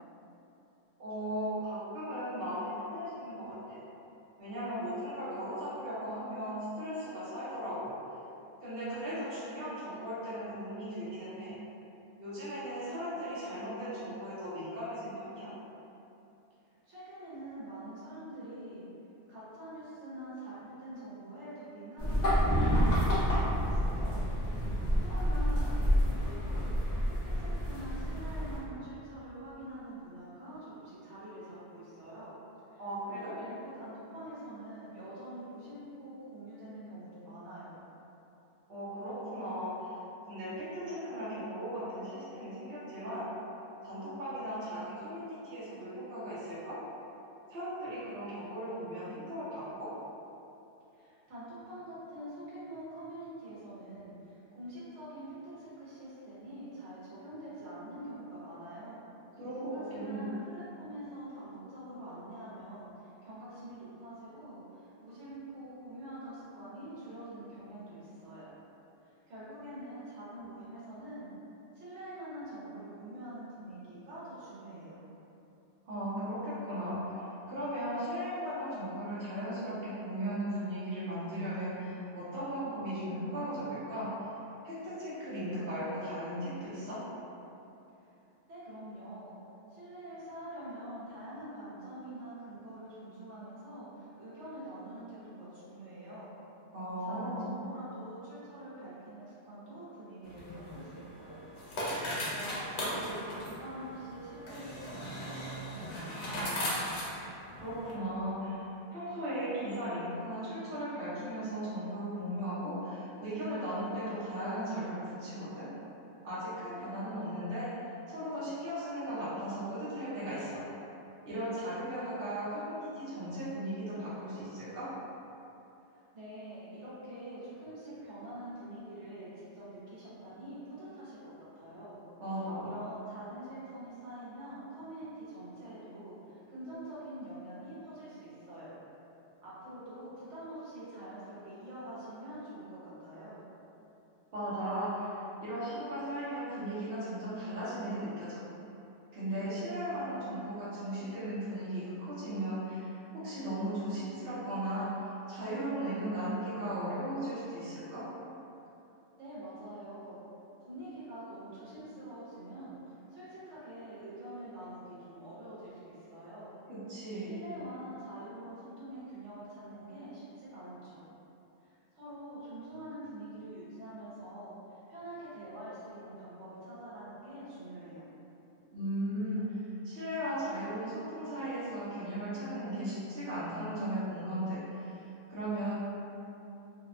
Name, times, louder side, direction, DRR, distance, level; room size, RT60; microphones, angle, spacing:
voice 1, 1.0-3.8 4.4-8.0 8.6-11.6 12.2-15.5 32.8-33.3 38.7-39.9 40.3-43.3 43.8-46.8 47.5-49.9 59.4-60.3 75.9-84.3 84.6-87.0 96.7-97.6 107.6-115.7 116.2-117.7 118.1-120.6 121.3-124.9 132.2-132.7 144.3-148.4 149.1-158.1 166.7-167.4 178.7-179.6 179.8-185.7, equal, 60° right, -11 dB, 0.9 m, -37 dB
voice 2, 16.8-18.8 19.3-24.3 24.6-32.3 32.7-37.7 50.9-59.0 59.7-68.5 69.3-71.3 71.7-75.0 88.5-89.3 89.7-96.3 97.0-101.4 101.9-106.2 126.1-132.0 132.6-138.7 139.4-143.4 159.2-160.2 160.6-162.8 163.1-166.5 167.2-171.0 171.6-178.1, right 1 dB, 85° right, -10 dB, 1.1 m, -45 dB
sound 1, 22.0-28.6, equal, 45° left, 0.7 m, -29 dB
sound 2, 100.2-107.9, equal, 75° left, 0.9 m, -38 dB
2.7 x 2.1 x 2.5 m, 2.9 s
omnidirectional pair, 1.2 m